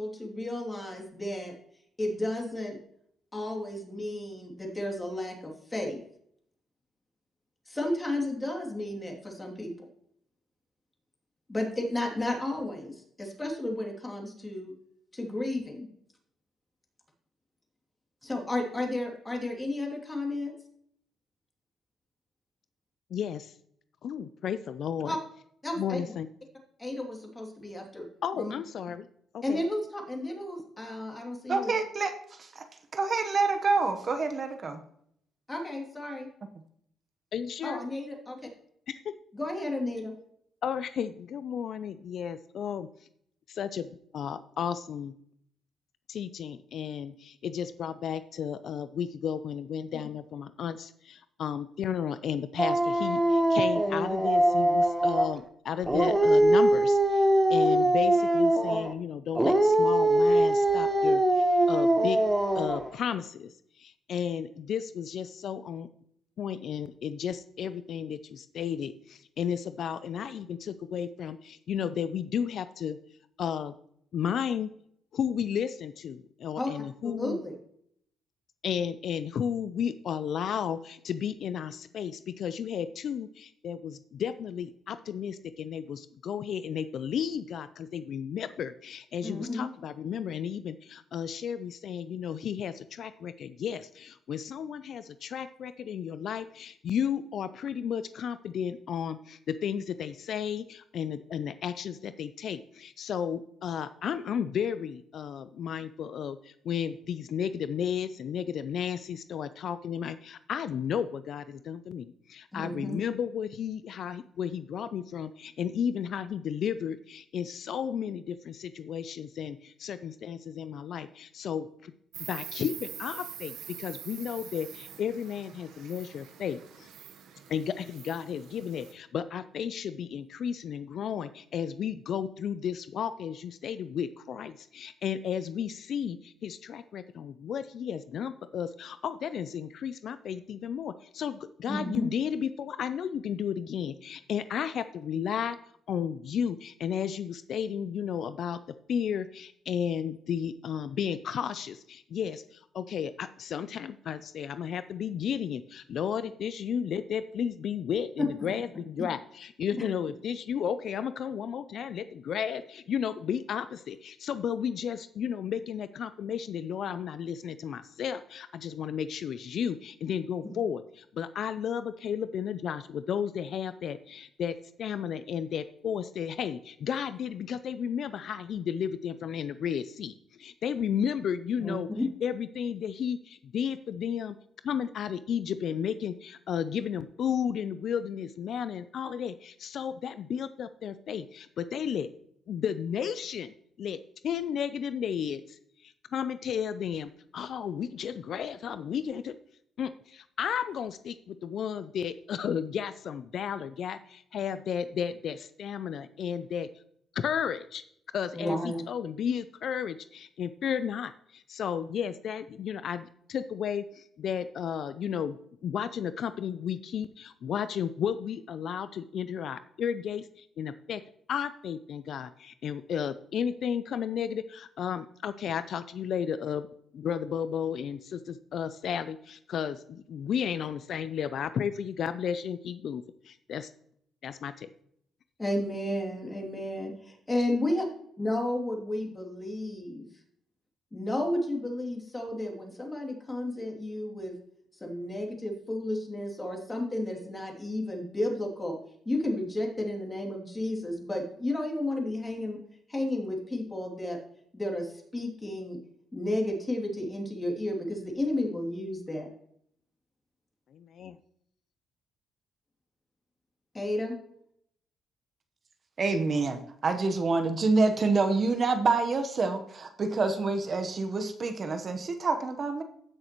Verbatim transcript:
to realize that it doesn't always mean that there's a lack of faith. Sometimes it does mean that for some people, but it not not always, especially when it comes to to grieving. So are, are there are there any other comments? Yes. Oh, praise the Lord. Oh, that was Ada. Ada was supposed to be after. Oh, I'm sorry. Okay. And then who's talking? And then who's? Uh, I don't see. Go ahead, let, go ahead and let her go. Go ahead and let her go. Okay, sorry. Are you sure? Oh, Anita. Okay. Go ahead, Anita. All right. Good morning. Yes. Oh, such a uh, awesome teaching, and it just brought back to a week ago when it went down there for my aunt's um, funeral, and the pastor he came out of this. He was uh, out of the uh, numbers. And basically saying, you know, don't let small minds stop your uh, big uh, promises. And this was just so on point, and it just everything that you stated. And it's about, and I even took away from, you know, that we do have to uh, mind who we listen to, or, oh, and absolutely. who and and who we allow to be in our space, because you had two that was definitely optimistic, and they was go ahead and they believe God because they remember, as you mm-hmm. was talking about, remember. And even uh, Sherry saying, you know, he has a track record. Yes, when someone has a track record in your life, you are pretty much confident on the things that they say and the, and the actions that they take. So uh, I'm I'm very uh, mindful of when these negative Neds and negative Nancy start talking to me. I know what God has done for me. Mm-hmm. I remember what he, how where he brought me from, and even how he delivered in so many different situations and circumstances in my life. So by keeping our faith, because we know that every man has a measure of faith, and God, God has given it, but our faith should be increasing and growing as we go through this walk, as you stated, with Christ. And as we see his track record on what he has done for us, oh, that has increased my faith even more. So God, mm-hmm. you did it before. I know you can do it again. And I have to rely on you. And as you were stating, you know, about the fear and the uh, being cautious. Yes. Okay. I, sometimes I say I'm gonna have to be Gideon. Lord, if this you, let that fleece be wet and the grass be dry. You know, if this you, okay, I'm gonna come one more time. Let the grass, you know, be opposite. So, but we just, you know, making that confirmation that, Lord, I'm not listening to myself. I just want to make sure it's you, and then go forward. But I love a Caleb and a Joshua, those that have that that stamina and that force that, hey, God did it, because they remember how he delivered them from in the Red Sea. They remember, you know, mm-hmm. everything that he did for them coming out of Egypt and making, uh, giving them food in the wilderness, manna and all of that. So that built up their faith. But they let, the nation let ten negative Neds come and tell them, oh, we just grasshopper, we can't do mm. I'm going to stick with the ones that uh, got some valor, got, have that, that, that stamina and that courage. Because as he told him, be encouraged and fear not. So yes, that, you know, I took away that, uh, you know, watching the company we keep, watching what we allow to enter our ear gates and affect our faith in God. And uh, anything coming negative, um, okay, I'll talk to you later, uh, Brother Bobo and Sister uh, Sally, because we ain't on the same level. I pray for you. God bless you and keep moving. That's that's my take. Amen. Amen. And we know what we believe. Know what you believe, so that when somebody comes at you with some negative foolishness or something that's not even biblical, you can reject it in the name of Jesus. But you don't even want to be hanging hanging with people that that are speaking negativity into your ear, because the enemy will use that. Amen. Ada? Amen. I just wanted Jeanette to know you're not by yourself, because when as she was speaking, I said, she's talking about me.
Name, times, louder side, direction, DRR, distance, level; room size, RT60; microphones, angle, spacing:
voice 1, 0.0-1.5 2.0-2.8 3.3-6.0 7.7-9.7 11.5-14.7 15.1-15.9 18.2-20.5 25.1-25.2 25.6-26.0 26.8-28.1 28.3-28.5 29.4-31.8 35.5-36.3 37.6-38.5 39.3-40.1 49.9-50.1 76.6-76.7 77.0-77.6 89.2-89.7 112.5-113.0 141.7-142.1 158.2-158.5 181.6-182.0 208.3-208.8 235.4-237.9 238.2-240.1 240.9-244.3 244.8-248.8 249.0-252.6 252.9-254.2 254.5-255.8 256.1-259.3 263.7-264.1, left 1 dB, 20° left, 0 dB, 2.6 m, -32 dB
voice 2, 23.1-23.5 24.0-25.2 25.8-26.3 28.2-29.1 29.3-29.6 37.3-37.8 38.9-39.1 40.6-42.9 43.5-45.1 46.1-62.2 62.5-65.9 66.4-73.0 73.4-73.7 74.1-74.7 75.1-77.4 78.6-121.9 122.3-126.9 127.5-145.6 145.9-148.6 148.9-181.9 182.2-184.4 184.6-192.1 192.5-194.0 194.2-199.3 199.8-206.7 207.1-207.8 208.1-221.0 221.3-226.7 226.9-233.7 234.2-234.7 260.7-261.2, left 8 dB, 65° left, 13 dB, 0.4 m, -33 dB
voice 3, 31.5-32.1 32.4-32.6 32.9-34.8 266.0-272.8, right 3 dB, 45° right, 7 dB, 1.0 m, -27 dB
Dog, 52.6-55.4 55.8-58.9 59.3-62.9, right 1 dB, 10° right, 0.8 m, -23 dB
Insect, 122.1-128.9, right 9 dB, 85° right, 1.0 m, -45 dB
15.0 x 6.4 x 3.0 m, 0.68 s
cardioid pair, 90°, 0 cm